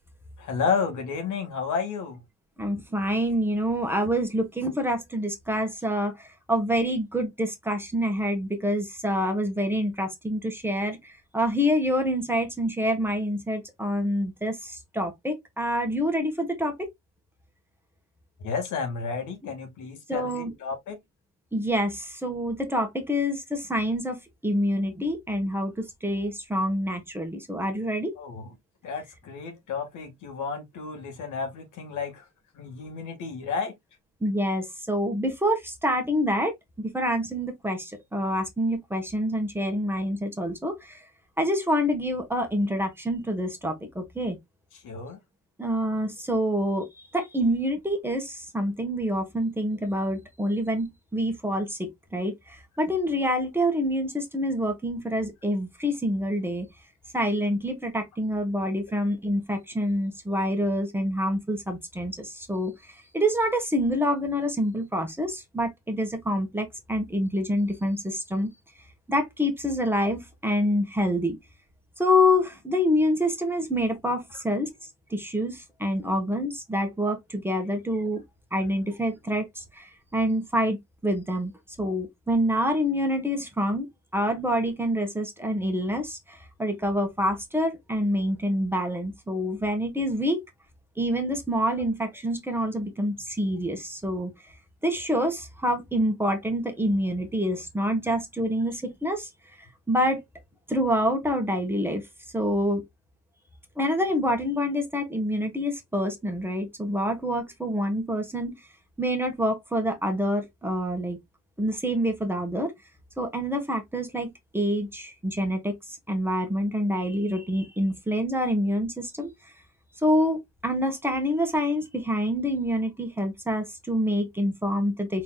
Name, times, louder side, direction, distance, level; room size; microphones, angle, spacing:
voice 1, 0.4-2.2 18.4-21.0 28.2-28.6 28.8-32.2 32.5-33.7 44.7-45.2, left 5 dB, 80° left, 1.8 m, -31 dB
voice 2, 2.6-16.9 20.1-20.5 21.5-28.1 34.2-41.0 41.4-44.4 45.6-46.9 47.1-56.7 57.1-62.7 63.1-68.5 69.1-71.4 72.0-74.7 75.1-78.2 78.5-81.5 81.8-83.9 84.1-90.4 91.0-94.3 94.8-99.3 99.9-100.2 100.7-102.0 102.3-102.8 103.8-108.6 109.0-111.2 111.6-112.7 113.2-115.8 116.1-119.3 120.0-125.2, equal, 5° right, 1.4 m, -27 dB
3.9 x 3.8 x 2.3 m
cardioid pair, 90°, 30 cm